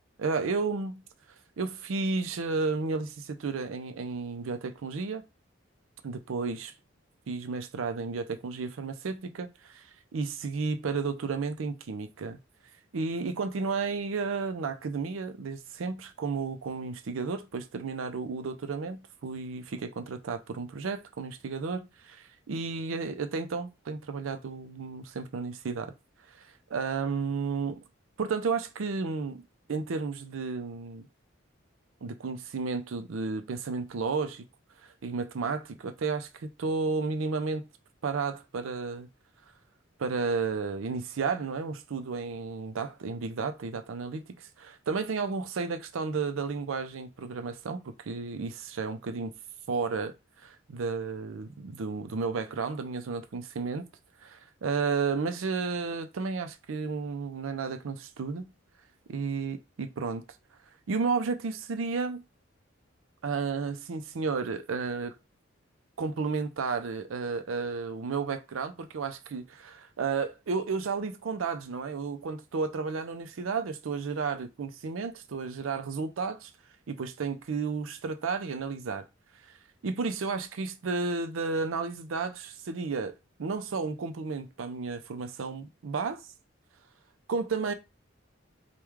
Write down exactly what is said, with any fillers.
Eh, eu, eu fiz a minha licenciatura em, em biotecnologia, depois fiz mestrado em biotecnologia farmacêutica e segui para doutoramento em química. E, e continuei eh, na academia desde sempre como, como investigador. Depois de terminar o, o doutoramento, fui, fiquei contratado por um projeto como investigador e eh, até então tenho trabalhado hum, sempre na universidade. Hum, Portanto, eu acho que hum, em termos de, de conhecimento de pensamento lógico e matemático, até acho que estou minimamente preparado para, para iniciar, não é? Um estudo em, data, em Big Data e Data Analytics. Também tenho algum receio da questão da, da linguagem de programação, porque isso já é um bocadinho fora da- do, do meu background, da minha zona de conhecimento. Uh, mas uh, também acho que hum, não é nada que não se estude e, e pronto. E o meu objetivo seria, ah, sim senhor, ah, complementar ah, ah, o meu background, porque eu acho que ah, eu, eu já lido com dados, não é? Eu, quando estou a trabalhar na universidade, eu estou a gerar conhecimento, estou a gerar resultados e depois tenho que os tratar e analisar. E por isso eu acho que isto da da análise de dados seria não só um complemento para a minha formação base, como também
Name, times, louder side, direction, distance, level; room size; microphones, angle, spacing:
voice 1, 0.2-1.0 1.6-5.2 6.0-6.7 7.3-9.9 10.1-12.4 12.9-25.9 26.4-27.8 28.2-31.1 32.0-34.4 34.8-37.6 38.0-39.1 40.0-47.8 48.0-49.4 49.7-53.9 54.2-58.5 59.1-60.2 60.9-62.2 63.2-65.1 66.0-76.5 76.9-79.0 79.4-79.5 79.8-83.1 83.4-86.2 87.3-87.7, right 4 dB, 85° right, 0.5 m, -32 dB
3.1 x 2.3 x 3.5 m
head